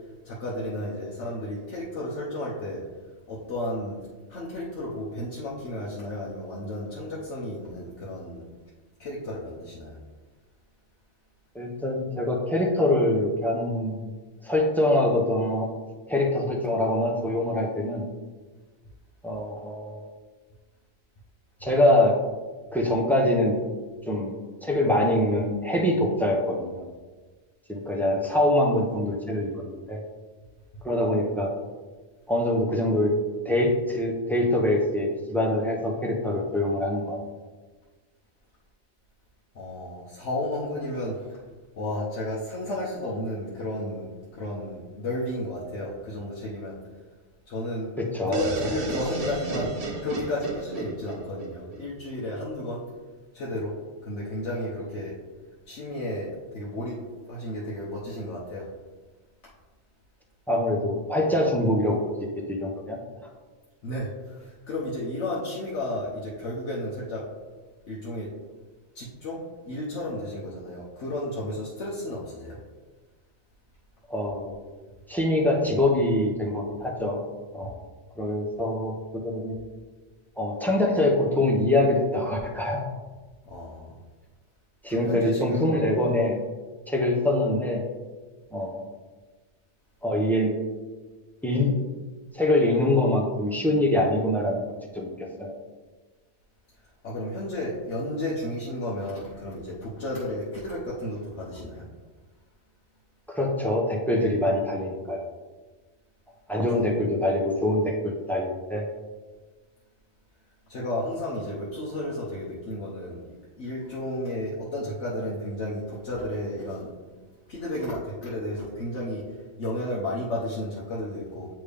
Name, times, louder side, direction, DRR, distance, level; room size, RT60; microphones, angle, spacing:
voice 1, 0.2-2.8 3.3-4.0 4.3-8.5 9.0-10.0 39.5-41.4 41.8-46.7 47.5-47.9 48.2-52.8 53.3-53.7 54.0-55.1 55.7-57.0 57.3-58.7 63.8-67.2 67.9-68.3 68.9-72.6 83.5-83.9 84.9-85.8 97.0-101.8 106.7-106.9 110.7-113.2 113.6-116.9 117.5-119.2 119.6-121.5, left 1 dB, 70° left, -6 dB, 1.2 m, -33 dB
voice 2, 11.5-14.1 14.4-15.7 16.1-18.0 19.2-20.1 21.6-22.2 22.7-23.5 24.1-24.3 24.6-26.8 27.7-30.0 30.8-31.5 32.3-33.1 33.4-37.2 48.0-48.4 60.5-62.0 62.5-63.3 74.1-74.6 75.1-77.2 77.5-77.8 78.2-79.6 80.4-82.8 84.8-86.4 86.9-87.8 88.5-88.8 90.0-90.5 91.4-91.7 92.3-94.6 94.9-95.5 103.3-105.2 106.5-108.8, left 1 dB, ahead, -1 dB, 0.6 m, -24 dB
sound 1, 48.3-52.1, right 3 dB, 55° right, 0.9 m, -32 dB
8.2 x 3.5 x 3.4 m, 1.3 s
omnidirectional pair, 1.3 m